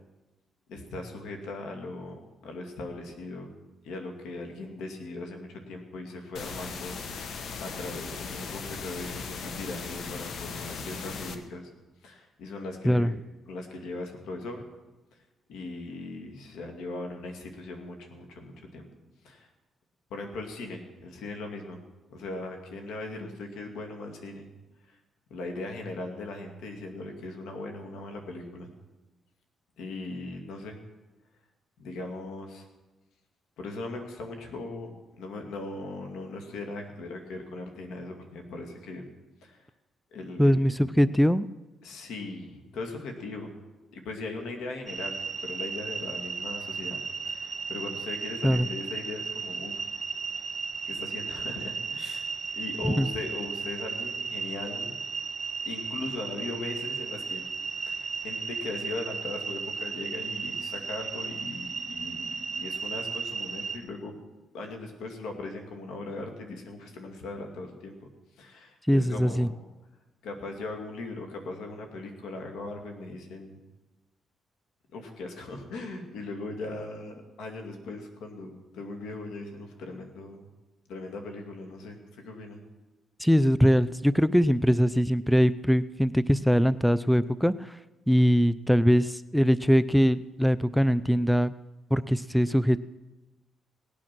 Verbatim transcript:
está sujeta a lo, a lo establecido y a lo que alguien decidió hace mucho tiempo y se fue armando a través de un tiempo que se una pirámide para formar ciertas rúbricas y son las Claro. que, con las que lleva ese profesor y se han llevado en una institución mucho, mucho, mucho tiempo. Por ejemplo, el cine, el cine es lo mismo. O sea, ¿quién le va a decir a usted que es bueno o mal cine? La idea general de la gente diciéndole que es una buena o una mala película. Y no sé, digamos, por eso no me gusta mucho, no, me- no, no, no estudié nada que tuviera que ver con arte y nada de eso, porque me parece que Todo es muy el, subjetivo. sí, todo es subjetivo. Y pues sí hay una idea general, pero es la idea de la misma sociedad. Pero cuando usted quiere salir Claro. de esa idea es como, uff, ¿qué está haciendo? Y o usted, o usted es alguien genial. Incluso ha habido veces en las que gente que ha sido adelantada a su época llega y saca algo y, y- y es un asco en su momento y luego años después lo aprecian como una obra de arte y dicen, pues este man está adelantado a su tiempo. Sí, Y es eso es así. como, capaz yo hago un libro, capaz hago una película, hago algo y me dicen, uff, qué asco. Y luego ya años después, cuando estoy muy viejo, ya dicen, uff, tremendo, tremenda película, no sé, ¿usted qué opina? Sí, eso es real. Yo creo que siempre es así, siempre hay pro- gente que está adelantada a su época y tal vez el hecho de que la época no entienda por qué esté sujeto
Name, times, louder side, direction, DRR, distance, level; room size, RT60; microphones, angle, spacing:
voice 1, 0.7-3.5 3.8-11.7 12.0-13.1 13.5-14.6 15.5-18.9 19.2-19.5 20.1-21.8 22.1-24.5 24.8-25.0 25.3-28.7 29.8-30.8 31.8-32.7 33.6-39.0 39.4-39.7 40.1-40.6 41.8-43.5 43.9-49.8 50.9-52.3 52.5-55.0 55.6-57.4 57.8-64.2 64.5-68.1 68.4-69.5 70.2-73.6 74.9-80.4 80.9-82.6, left 2 dB, 80° left, 3 dB, 2.3 m, -39 dB
sound 1, 6.3-11.3, left 5 dB, 65° left, 1.2 m, -38 dB
voice 2, 40.4-41.5 48.4-48.7 52.8-53.1 68.9-69.5 83.2-87.8 88.1-91.5 91.9-92.8, equal, ahead, 14 dB, 0.4 m, -22 dB
sound 2, 44.9-63.8, right 5 dB, 30° right, 1.8 m, -35 dB
18.0 x 8.9 x 6.0 m, 1.1 s
cardioid pair, 90°, 0 cm